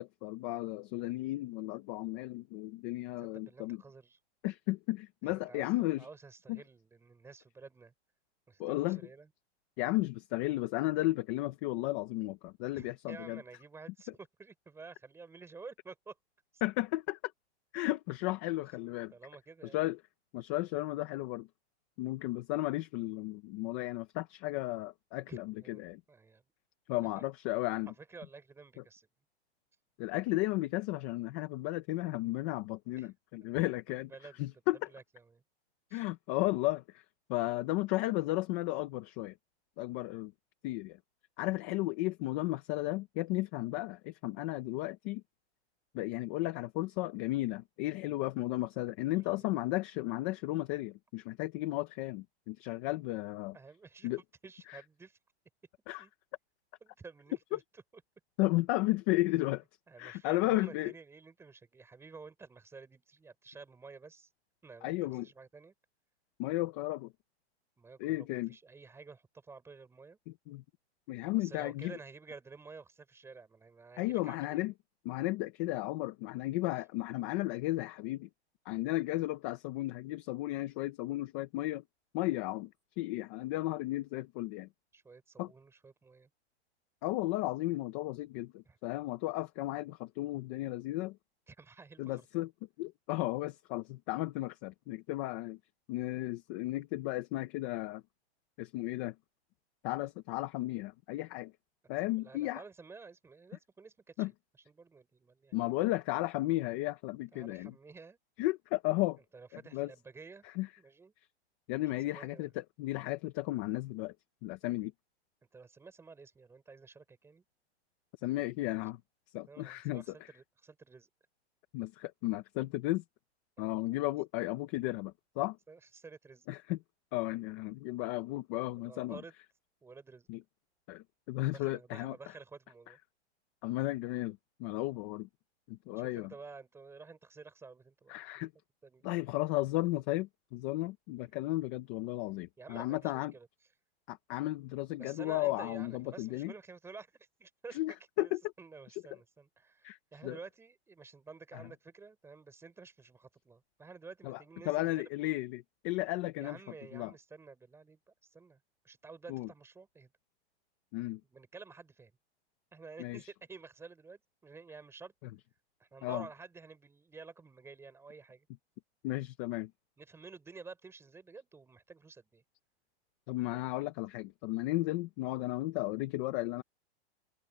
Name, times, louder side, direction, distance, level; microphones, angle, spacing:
voice 1, 0.0-3.8 4.4-6.1 6.5-6.6 8.6-9.0 9.8-13.4 16.6-17.2 17.7-19.1 19.7-20.0 20.3-21.5 22.0-26.0 26.9-27.9 30.0-34.9 35.9-37.0 37.3-39.3 39.8-40.3 40.6-41.0 41.4-45.2 45.9-53.6 54.0-54.2 54.7-54.8 55.9-56.0 57.5-57.6 58.4-59.6 60.0-60.9 64.8-65.3 66.4-67.1 68.0-68.5 70.3-70.6 71.1-72.0 74.0-74.7 75.1-78.3 78.7-81.8 82.1-82.7 83.0-84.7 85.4-85.5 87.0-91.2 92.0-92.5 92.8-95.6 95.9-98.0 98.6-99.1 99.8-101.5 101.9-102.6 104.2-104.3 105.5-107.7 108.4-109.2 109.7-109.9 110.4-110.7 111.7-114.1 114.4-114.9 118.2-119.0 119.3-120.3 121.7-123.0 123.6-125.6 126.5-126.8 127.1-129.2 130.3-130.4 130.9-132.2 133.6-135.3 135.7-136.3 138.1-138.5 139.0-143.3 144.1-146.5 147.7-148.4 148.9-149.0 149.8-150.0 150.2-150.4 151.5-151.6 154.2-154.4 154.7-156.6 156.9-157.1 159.3-159.5 160.9-161.2 163.0-163.3 166.0-166.3 169.0-169.7 173.3-176.6, left 18 dB, 15° left, 0.4 m, -34 dB
voice 2, 3.2-4.2 5.2-7.9 8.5-9.3 12.7-16.2 16.5-16.6 19.1-19.9 25.3-26.4 27.2-27.3 28.0-29.1 33.0-33.1 33.5-33.6 33.9-34.6 34.9-35.4 35.9-36.0 48.0-48.3 49.1-49.5 53.5-54.1 54.4-55.2 56.0-56.1 56.8-57.6 59.9-64.3 64.6-65.7 67.8-70.2 71.3-74.7 84.9-86.3 88.7-88.8 91.5-92.5 102.0-104.3 104.7-105.9 107.3-108.2 109.3-110.5 110.8-111.1 112.0-112.5 115.5-117.4 119.5-121.1 123.6-123.8 125.7-126.5 128.9-129.3 129.8-130.3 131.5-133.0 136.0-138.5 138.8-139.1 142.6-143.5 144.9-147.8 148.2-155.0 156.4-160.1 161.2-162.1 162.7-165.1 165.8-168.5 170.0-172.4 173.4-173.7, right 4 dB, 5° right, 5.5 m, -52 dB
hypercardioid pair, 165°, 33 cm